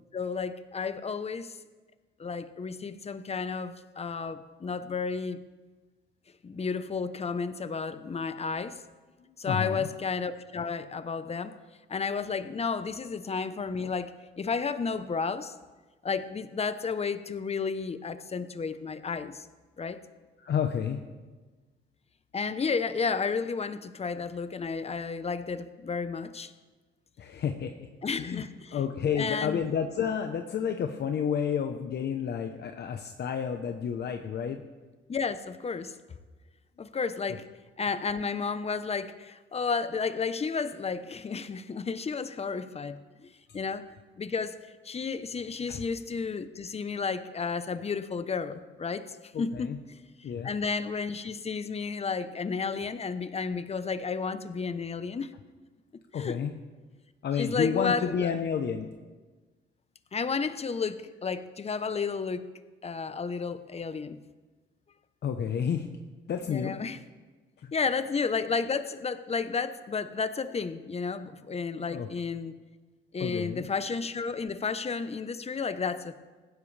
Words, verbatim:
So like I've always like received some kind of uh, not very beautiful comments about my eyes. So I Uh-huh. was kind of shy about them. And I was like, no, this is the time for me. Like, if I have no brows, like, this, that's a way to really accentuate my eyes, right? Okay. And yeah, yeah, yeah, I really wanted to try that look and I, I liked it very much. Okay, th- I mean And that's a that's a, like a funny way of getting like a, a style that you like, right? yes, of course. Of course, like, and, and my mom was like, oh, like, like she was like, like she was horrified, you know, because she, she she's used to to see me like as a beautiful girl, right? Okay. Yeah. And then when she sees me like an alien, and, be, and because like I want to be an alien, Okay. I she's mean, you like, want to what? be an alien. I wanted to look like to have a little look, uh, a little alien, Okay. That's you know. new. Yeah, that's new. Like like that's that like that's but that's a thing, you know, in like Oh, in in the okay. fashion show in the fashion industry, like that's a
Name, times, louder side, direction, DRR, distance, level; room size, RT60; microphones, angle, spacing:
voice 1, 0.1-1.6 2.2-5.4 6.4-8.8 9.4-11.6 11.9-15.5 16.0-19.5 19.8-20.0 22.3-26.5 28.0-28.8 29.1-29.6 35.1-36.0 36.8-37.5 37.8-43.9 44.2-44.6 44.8-55.3 56.1-56.4 57.4-58.4 60.1-62.5 62.8-64.2 66.5-67.0 67.7-72.5 73.1-76.2, left 5 dB, 30° left, 12 dB, 0.9 m, -32 dB
voice 2, 9.4-9.9 20.4-21.0 27.2-27.9 28.2-28.4 28.7-34.6 45.7-45.8 49.3-49.8 50.2-50.5 56.1-56.6 57.2-58.9 65.2-66.0 66.3-66.7 67.6-67.7 71.9-72.1 73.2-73.7, left 7 dB, 55° left, 5 dB, 1.0 m, -30 dB
19.0 x 15.5 x 3.4 m, 1.3 s
cardioid pair, 90°, 20 cm